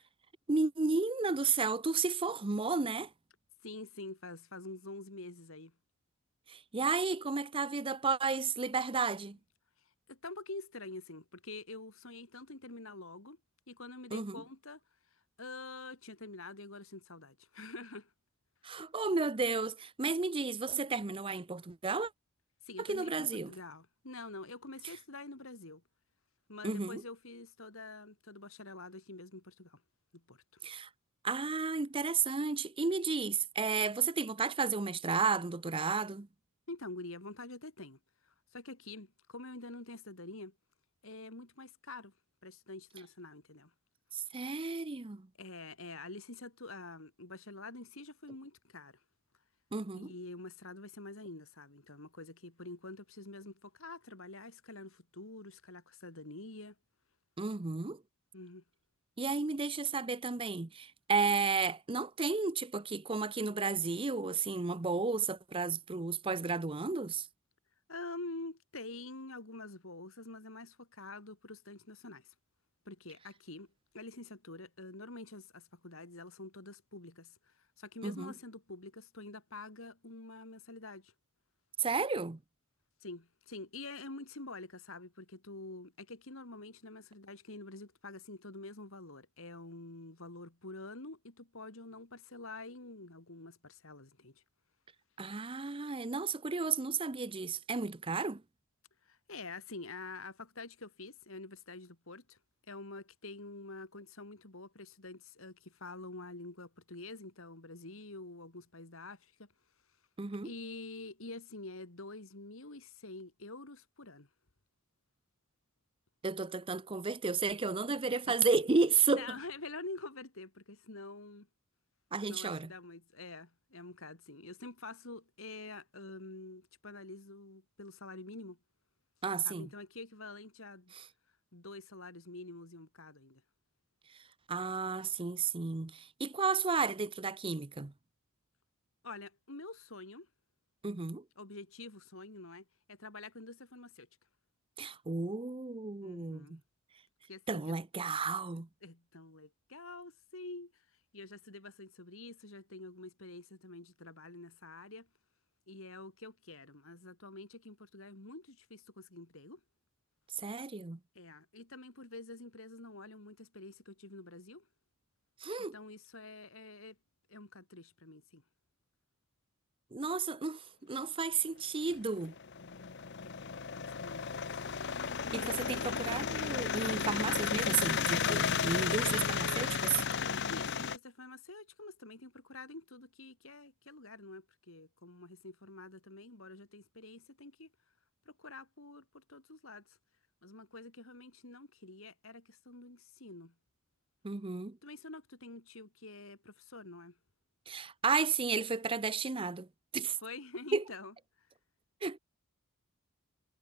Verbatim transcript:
Menina do céu, tu se formou, né? Sim, sim, faz, faz uns onze meses aí. E aí, como é que tá a vida pós-liberdade? Tá um pouquinho estranho, assim, porque eu sonhei tanto em terminar logo, e quando eu me dei Uhum. conta, ah, tinha terminado e agora eu sinto saudade. Oh, meu Deus! Mas me diz, você terminou aí em Portugal ou Sim, eu aqui no terminei aqui em Brasil? Portugal. Não, não, eu comecei a estudar aí no Brasil, mas depois Uhum. eu fiz toda, todo o bacharelado aqui mesmo em Portugal, no Porto. Ah, interessante. E me diz, é, você tem vontade de fazer um mestrado, um doutorado? Então, guria, vontade eu até tenho. Só que aqui, como eu ainda não tenho cidadania, é muito mais caro para estudante internacional, entendeu? Sério? É, é, a licenciatura, a- o bacharelado em si já foi muito caro. Uhum. E o mestrado vai ser mais ainda, sabe? Então é uma coisa que, por enquanto, eu preciso mesmo focar, trabalhar, se calhar no futuro, se calhar com a cidadania. Uhum. Uhum. E aí me deixa saber também, é, não tem, tipo, aqui, como aqui no Brasil, assim, uma bolsa para os pós-graduandos? Ahn, tem algumas bolsas, mas é mais focado para os estudantes nacionais. Porque aqui, a licenciatura, ah, normalmente as, as faculdades, elas são todas públicas. Só que mesmo elas Uhum. sendo públicas, tu ainda paga uma mensalidade. Sério? Sim, sim. E é, é muito simbólica, sabe? Porque tu. É que aqui normalmente não é mensalidade que nem no Brasil que tu paga assim todo o mesmo valor. É um valor por ano e tu pode ou não parcelar em algumas parcelas, entende? Ah, é- nossa, curioso, não sabia disso. É muito caro? É, assim, a, a faculdade que eu fiz é a Universidade do Porto. É uma que tem uma condição muito boa para estudantes ah, que falam a língua portuguesa, então Brasil, alguns países da África. Uhum. E, e assim, é dois mil e cem euros por ano. Eu tô tentando converter. Eu sei que eu não deveria fazer isso. Não, é melhor nem converter, porque senão A gente não acho que chora. dá muito. É, é um bocado, sim. Eu sempre faço, é, hum, tipo, analiso pelo salário mínimo, Ah, sabe? sim. Então aqui é equivalente a dois salários mínimos e um bocado ainda. Ah, sim, sim. E qual a sua área dentro da química? Olha, o meu sonho, Uhum. objetivo, sonho, não é? É trabalhar com a indústria farmacêutica. Uh, Uhum. Que assim, tão eu, legal. é tão legal, sim. E eu já estudei bastante sobre isso, já tenho alguma experiência também de trabalho nessa área. E é o que eu quero. Mas atualmente aqui em Portugal é muito difícil tu conseguir emprego. Sério? É, e também por vezes as empresas não olham muito a experiência que eu tive no Brasil. Então isso é, é, é é um bocado triste pra mim, sim. Nossa, não, não faz sentido. Isso é muito triste. E você tem procurado em farmácias mesmo, assim, tipo, em indústrias farmacêuticas? Isso, indústria farmacêutica, mas também tenho procurado em tudo que, que, é, que é lugar, não é? Porque como uma recém-formada também, embora eu já tenha experiência, tem que procurar por, por todos os lados. Mas uma coisa que eu realmente não queria era a questão do ensino. Uhum. Tu mencionou que tu tem um tio que é professor, não é? Ai, sim, ele foi predestinado. Foi? Então.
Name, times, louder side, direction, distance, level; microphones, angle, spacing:
voice 1, 0.5-3.1 6.5-9.4 14.1-14.4 18.6-22.1 22.8-23.5 26.6-27.0 30.6-30.9 31.2-36.3 44.1-45.3 49.7-50.1 57.4-58.0 59.2-67.3 78.0-78.3 81.8-82.4 95.2-98.4 110.2-110.5 116.2-119.2 122.1-122.7 129.2-129.7 130.9-131.0 134.5-137.9 140.8-141.2 144.8-146.6 147.5-148.7 160.3-161.0 165.4-165.7 169.9-172.3 175.3-180.0 194.2-194.8 197.7-199.7 199.9-200.2 200.7-200.8 202.0-202.2, right 4 dB, 25° right, 0.6 m, -33 dB
voice 2, 3.6-5.7 10.1-13.4 13.7-14.8 15.4-18.1 22.6-25.8 26.5-29.8 30.1-30.6 36.7-40.6 41.0-42.1 42.4-43.7 45.4-49.0 49.9-56.8 58.3-58.6 67.9-72.3 72.8-73.7 73.9-81.1 83.0-94.4 99.0-102.4 102.7-109.5 110.4-114.3 118.2-118.3 119.1-121.5 122.3-128.6 129.4-130.9 131.5-133.4 134.5-134.6 139.0-140.3 141.4-144.1 146.0-146.6 147.3-147.7 148.8-150.8 151.1-155.1 155.7-159.6 161.1-164.7 165.7-167.0 167.3-168.4 173.2-173.4 173.7-174.5 175.3-176.0 180.5-187.7 188.2-190.0 190.4-193.5 194.8-197.2 200.2-201.1, left 2 dB, 70° left, 2.9 m, -47 dB
sound 1, 171.9-181.0, left 6 dB, 55° left, 0.8 m, -33 dB
head